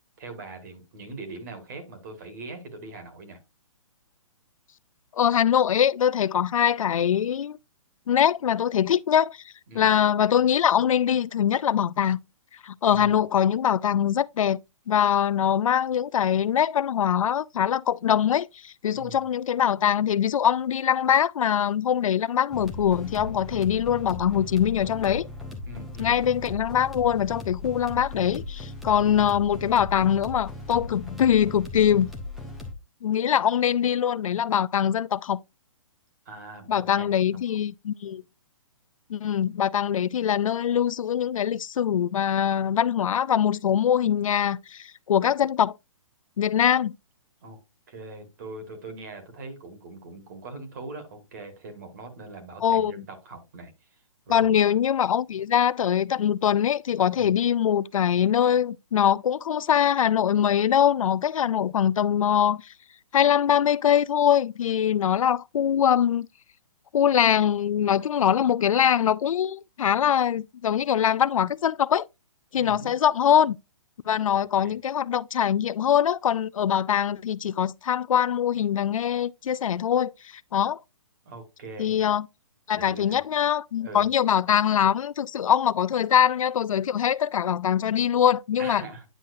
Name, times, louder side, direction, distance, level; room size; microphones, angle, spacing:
voice 1, 0.2-3.4 9.7-9.9 12.9-13.2 18.9-19.2 25.6-26.2 36.2-37.2 47.4-47.6 47.9-54.0 54.3-54.6 57.1-57.3 72.5-72.9 74.3-74.7 81.2-82.1 82.7-83.2 83.8-84.1 88.6-89.0, right 3 dB, 30° right, 1.8 m, -42 dB
voice 2, 5.1-7.6 8.1-9.4 9.8-12.2 12.6-14.6 14.9-25.3 26.0-32.1 33.0-35.4 36.7-38.2 39.1-45.8 46.4-46.9 52.6-53.0 54.3-62.6 63.1-66.3 66.9-72.1 72.5-73.6 74.1-80.1 80.5-80.8 81.8-82.3 82.7-88.8, left 9 dB, 75° left, 0.4 m, -23 dB
sound 1, 22.5-32.7, left 2 dB, ahead, 0.5 m, -37 dB
9.2 x 5.5 x 2.6 m
hypercardioid pair, 175°, 17 cm